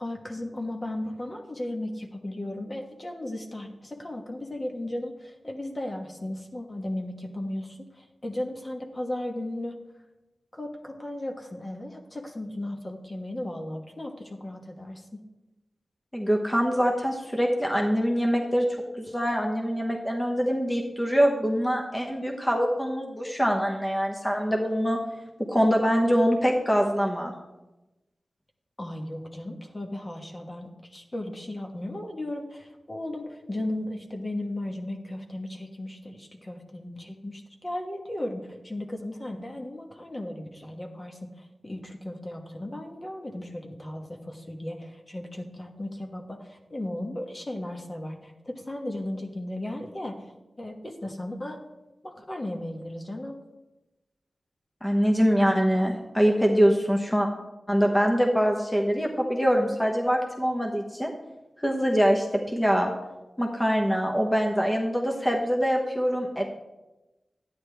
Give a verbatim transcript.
Ay kızım ama ben babana anca yemek yapabiliyorum. E, canınız isterse kalkın bize gelin canım. E, biz de yersiniz madem yemek yapamıyorsun. E canım sen de pazar gününü kap kapanacaksın eve. Yapacaksın bütün haftalık yemeğini. Vallahi bütün hafta çok rahat edersin. E, Gökhan zaten sürekli annemin yemekleri çok güzel, annemin yemeklerini özledim deyip duruyor. Bununla en büyük kavga konumuz bu şu an anne, yani sen de bunu bu konuda bence onu pek gazlama. Ay yok canım tövbe haşa ben hiç böyle bir şey yapmıyorum ama diyorum oğlum canım işte benim mercimek köftemi çekmiştir içli köftemi çekmiştir gel ye diyorum. Şimdi kızım sen de hani makarnaları güzel yaparsın bir içli köfte yaptığını ben görmedim şöyle bir taze fasulye şöyle bir çökertme kebaba benim oğlum böyle şeyler sever. Tabii sen de canın çekince gel ye. E, biz de sana makarna yemeye geliriz canım. Anneciğim yani ayıp ediyorsun şu anda. Ben de bazı şeyleri yapabiliyorum. Sadece vaktim olmadığı için hızlıca işte pilav, makarna, o benzer. Yanında da sebze de yapıyorum, et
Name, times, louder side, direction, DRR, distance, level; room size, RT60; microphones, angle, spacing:
voice 1, 0.0-9.8 10.5-15.2 28.8-50.3 50.6-51.6 52.0-53.4, left 1 dB, 30° left, 3 dB, 1.3 m, -36 dB
voice 2, 16.1-18.7 19.0-25.0 25.5-27.3 54.8-57.3 57.7-61.1 61.6-62.9 63.4-66.6, equal, 10° left, 0 dB, 1.1 m, -24 dB
11.5 x 9.6 x 3.5 m, 1.0 s
wide cardioid pair, 75°, 0 cm